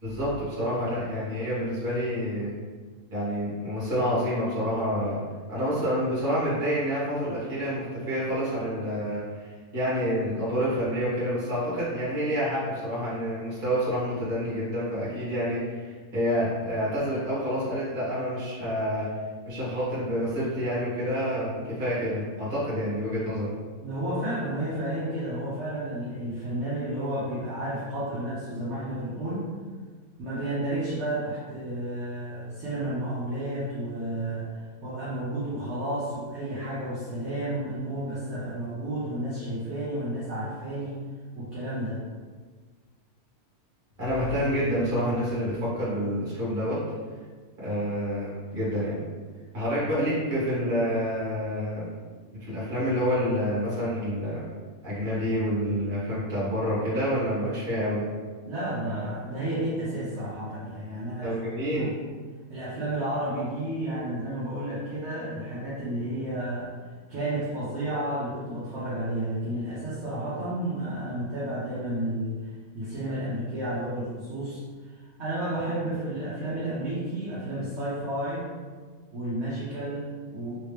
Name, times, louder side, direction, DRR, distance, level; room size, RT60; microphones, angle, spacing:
voice 1, 0.0-2.5 3.1-5.2 5.5-19.1 19.4-23.5 44.0-46.8 47.6-49.0 49.5-51.9 52.4-54.4 54.8-58.0 61.2-61.9, equal, 35° right, -9 dB, 1.6 m, -28 dB
voice 2, 23.8-29.5 30.2-41.0 41.3-42.0 58.5-61.9 62.5-66.7 67.1-72.3 72.7-74.6 74.9-78.5 79.1-80.5, right 1 dB, 50° right, -10 dB, 1.1 m, -31 dB
3.2 x 3.0 x 3.2 m, 1.5 s
omnidirectional pair, 1.7 m